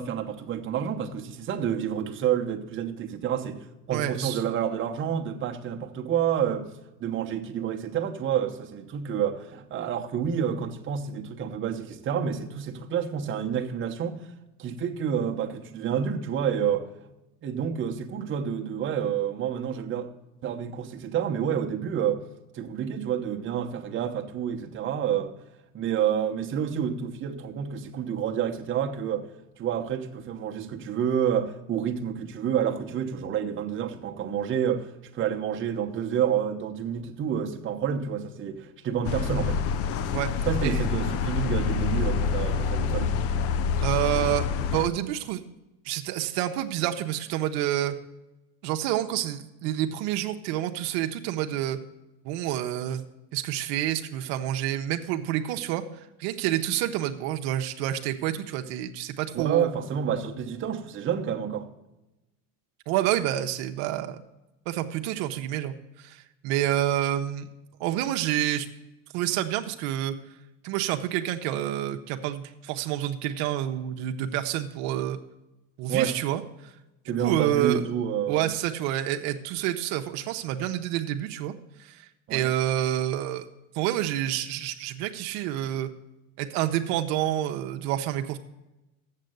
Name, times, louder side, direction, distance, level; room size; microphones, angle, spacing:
voice 1, 0.0-6.7 7.0-14.2 14.6-16.9 17.4-20.1 20.4-22.2 22.5-25.3 25.7-29.3 29.6-34.9 35.1-39.6 40.5-43.1 59.3-61.7 75.9-76.2 77.1-78.5 82.3-82.5, right 8 dB, 30° right, 0.8 m, -29 dB
voice 2, 3.9-4.4 40.1-40.3 40.6-40.8 43.8-45.4 45.8-48.0 48.6-51.8 52.2-53.0 53.3-59.7 62.9-64.2 64.7-67.5 67.8-68.7 69.1-70.1 70.6-75.2 75.8-76.7 77.2-77.8 78.3-81.5 81.8-83.5 83.7-85.9 86.4-88.4, right 12 dB, 70° right, 0.7 m, -28 dB
sound 1, 39.0-44.9, left 6 dB, 40° left, 0.4 m, -27 dB
7.5 x 6.6 x 7.7 m
supercardioid pair, 125°, 38 cm